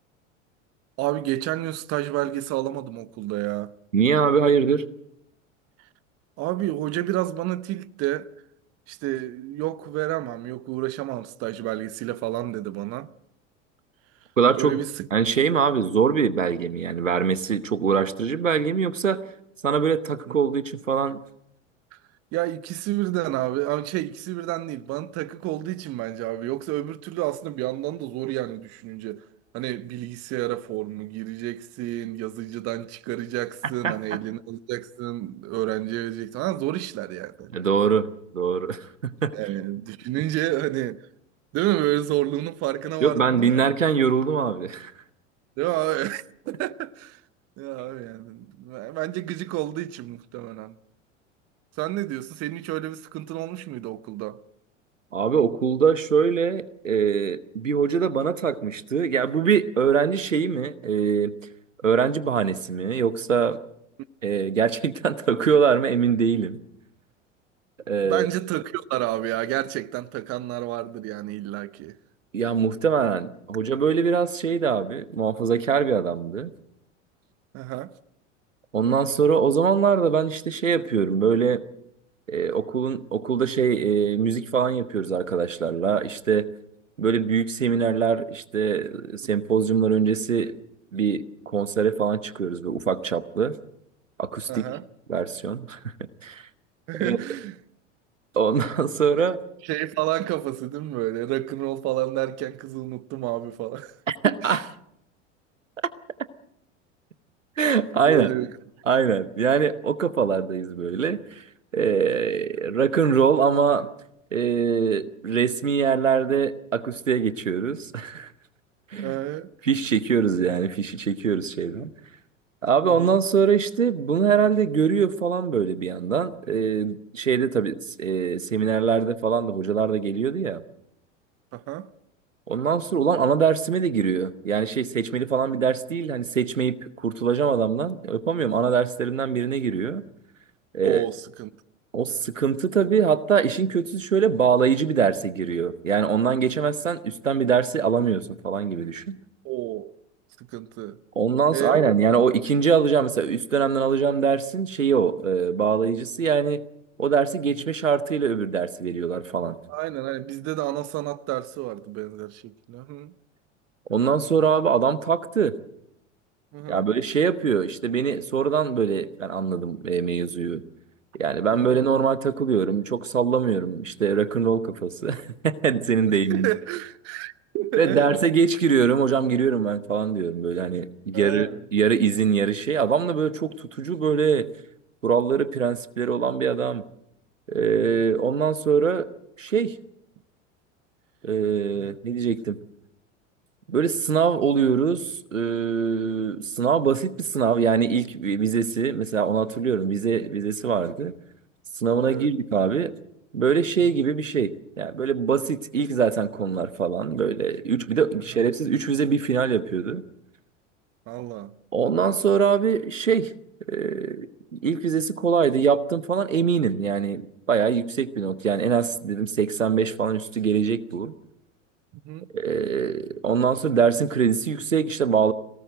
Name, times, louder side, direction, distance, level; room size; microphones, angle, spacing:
voice 1, 1.0-3.7 6.4-8.3 8.9-13.1 14.5-15.1 20.3-20.4 22.3-29.2 29.5-37.5 39.3-41.0 41.5-43.6 45.6-47.2 47.6-50.8 51.8-54.4 68.0-72.0 77.5-77.9 94.5-94.8 96.9-97.5 99.7-104.0 104.2-104.6 108.0-108.5 119.0-119.5 122.8-123.1 131.5-131.9 140.8-141.5 149.4-150.0 150.4-151.0 151.5-151.8 159.7-163.1 166.5-166.8 171.5-171.8 176.1-178.2 181.1-181.6 191.7-192.0 202.1-202.3 211.1-211.6 222.0-222.3, right 16 dB, 40° right, 0.8 m, -29 dB
voice 2, 3.9-4.8 14.4-14.8 15.1-19.2 19.6-21.2 33.8-34.2 37.5-38.1 38.3-39.3 43.0-44.9 55.1-61.3 61.8-63.6 64.2-66.6 67.9-68.3 72.3-76.5 78.7-81.6 82.3-86.5 87.0-90.5 90.9-93.6 94.2-94.6 95.1-95.9 96.2-96.4 96.9-97.2 98.3-99.4 104.1-104.6 107.6-108.3 108.9-111.4 111.7-113.9 114.3-118.3 118.9-119.2 119.6-121.9 122.6-130.6 132.5-140.0 140.7-141.0 141.9-149.2 151.2-156.6 157.0-159.6 163.9-165.5 166.7-170.6 171.2-176.5 177.8-184.5 185.0-186.8 187.5-189.1 189.4-189.8 191.2-192.6 193.7-201.1 201.8-202.9 203.3-210.0 211.7-213.3 213.7-221.1 222.3-225.3, right 7 dB, 90° right, 0.9 m, -23 dB
23.0 x 18.0 x 7.7 m
figure-of-eight pair, 80°, 37 cm